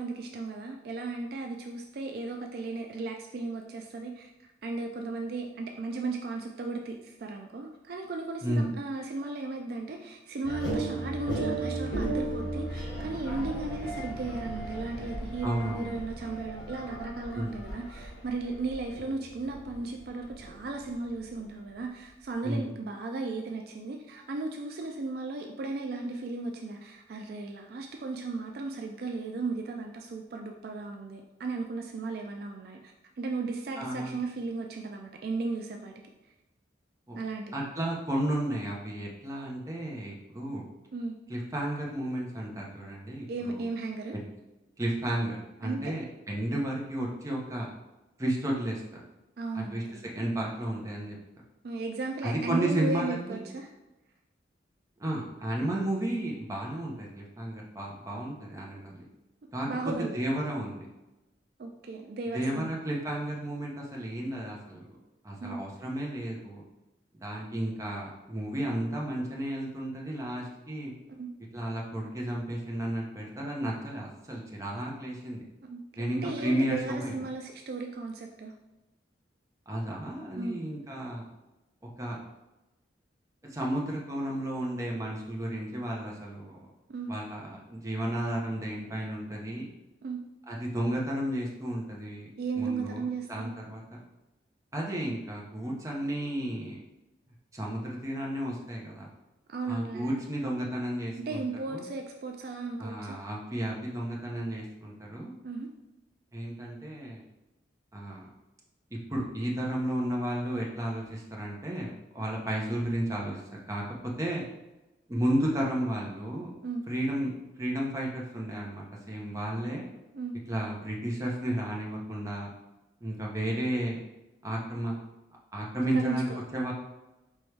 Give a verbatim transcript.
కొంతమందికి ఇష్టం కదా, ఎలా అంటే అది చూస్తే ఏదో ఒక తెలియని రిలాక్స్ ఫీలింగ్ వచ్చేస్తుంది. అండ్ కొంతమంది అంటే మంచి మంచి కాన్సెప్ట్తో కూడా తీస్తారు అనుకో. కానీ కొన్ని కొన్ని సినిమా హ్మ్. సినిమాల్లో ఏమైందంటే సినిమా స్టార్టింగ్ నుంచి లాస్ట్ వరకు అద్దరిపోద్ది, కానీ ఎండింగ్ అనేది సరిగ్గా వేయరనమాట. ఎలా అంటే లైక్ హీరో అవును. హీరోయిన్ చంపేయడం ఇలా రకరకాలుగా హ్మ్. ఉంటాయి కదా. మరి నీ లైఫ్లో నువ్వు చిన్నప్పటి నుంచి ఇప్పటి వరకు చాలా సినిమాలు చూసి ఉంటావు కదా. సో అందులో హ్మ్. నీకు బాగా ఏది నచ్చింది? అండ్ నువ్వు చూసిన సినిమాలో ఎప్పుడైనా ఇలాంటి ఫీలింగ్ వచ్చిందా? అరే లాస్ట్ కొంచెం మాత్రం సరిగ్గా లేదు, మిగతాదంతా సూపర్ డూపర్గా ఉంది అని అనుకున్న సినిమాలు ఏమన్నా ఉన్నాయా? అంటే నువ్వు ఆ! డిస్సాటిస్ఫాక్షన్‌గా ఫీలింగ్ వచ్చింటదనమాట ఎండింగ్ చూసేపాటికి. ఓహ్! అలాంటివి. అట్లా కొన్నున్నాయి. అవి ఎట్లా అంటే, ఇప్పుడు హ్మ్. క్లిఫ్ హాంగర్ మూమెంట్స్ అంటారు చూడండి. ఏం ఇప్పుడు ఏం హ్యాంగరు? ఎట్ క్లిఫ్ హాంగర్ అంటే అంటే? ఎండ్ వరకి వచ్చి ఒక ట్విస్ట్ వదిలేస్తారు. ఆ అవును. Twist okay. సెకండ్ పార్ట్‌లో ఉంటాయని జెప్తారు. హ్మ్. ఎగ్జాంపుల్ అది కొన్ని యానిమల్ మూవీ అని సినిమాలకి చెప్పుకోవచ్చా? ఆ! 'యానిమల్' మూవీ బానే ఉంటది. క్లిఫ్ హాంగర్ బా బావుంటది 'యానిమల్‌ది'. కాకపోతే 'బాహుబలి'. 'దేవర' ఉంది. ఓకే. 'దేవర్' 'దేవర' సినిమా. Cliff hanger moment అసలేందదసలు. అసలు హ్మ్. అవసరమే లేదు. దానికి ఇంకా మూవీ అంతా మంచిగానే ఎళ్తుంటది. లాస్ట్‌కి హ్మ్. ఇట్లా ఆళ్ళ కొడుకే చంపేసిండన్నట్టు పెడతారు. అది నచ్చలే అస్సలు చిరాకులేసింది. ఓకే. అంటే నేనింకా ఏంటి ప్రీమియర్ 'దేవర' షోకి వెళ్ళిన. సినిమాలో సి స్టోరీ కాన్సెప్ట్? అదా! అది హ్మ్. ఇంకా ఒక సముద్ర కోణంలో ఉండే మనుషుల గురించి వాళ్ళసలు హ్మ్. వాళ్ళ జీవనాధారం దేనిపైనుంటది. హ్మ్. అది దొంగతనం జేస్తూ ఉంటది ఏం ముందు. దొంగతనం దాని చేస్తది? తర్వాత అదే ఇంకా గూడ్స్ అన్నీ సముద్ర తీరాన్నే వస్తాయి గదా! ఆ అవునవునులే. గూడ్స్‌ని దొంగతనం జేస్తూ అంటే ఉంటారు. ఇంపోర్ట్స్, ఎక్స్‌పోర్ట్స్ అలా ఆ! అనుకోవచ్చా? అవి అవి దొంగతనం జేస్తుంటారు. హుహు. ఏంటంటే ఆహ్, ఇప్పుడు ఈ తరంలో ఉన్నవాళ్ళు ఎట్లా ఆలోచిస్తారంటే, వాళ్ళ పైసల గురించి ఆలోచిస్తారు. కాకపోతే ముందు తరం వాళ్ళు హ్మ్. ఫ్రీడమ్, ఫ్రీడమ్ ఫైటర్స్ ఉండే అన్నమాట సేమ్. వాళ్ళే హ్మ్. ఇట్లా బ్రిటిషర్స్‌ని రానివ్వకుండా, ఇంకా వేరే ఆక్రమ ఆక్రమించడానికి ఆక్రమించుకో వచ్చే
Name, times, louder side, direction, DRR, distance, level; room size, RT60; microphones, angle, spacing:
voice 1, 0.0-4.3 4.6-35.9 37.1-37.6 40.9-41.2 43.3-44.2 45.6-45.9 49.4-50.0 51.6-53.7 59.7-60.1 61.6-62.7 65.4-65.6 71.1-71.3 75.6-78.5 80.3-80.6 86.9-87.1 90.0-90.2 92.4-93.5 99.5-100.2 101.2-103.2 105.4-105.7 116.6-116.8 120.1-120.4 125.9-126.4, right 3 dB, 55° right, 3 dB, 0.3 m, -35 dB
voice 2, 8.4-8.7 15.4-16.0 17.3-17.5 22.4-22.7 33.8-34.2 37.1-37.2 37.5-40.6 41.3-43.6 44.1-44.2 44.8-47.7 48.2-49.0 49.5-49.8 50.1-51.2 52.2-53.4 55.0-59.0 59.5-59.7 60.0-60.9 62.3-64.9 65.2-66.6 67.2-70.9 71.5-75.4 76.0-77.1 79.7-81.2 82.0-82.2 83.5-86.7 87.1-89.6 90.5-92.3 92.6-93.8 94.7-96.8 97.5-99.1 99.7-101.8 102.8-105.3 106.3-107.2 107.9-108.3 108.9-113.4 113.7-114.4 115.1-116.5 116.9-117.3 117.6-119.9 120.5-122.5 123.0-124.0 124.4-125.0 125.5-126.7, right 1 dB, 20° right, -2 dB, 0.7 m, -33 dB
sound 1, 10.4-21.4, right 2 dB, 85° left, 1.4 m, -36 dB
4.6 x 3.0 x 3.2 m, 1.0 s
head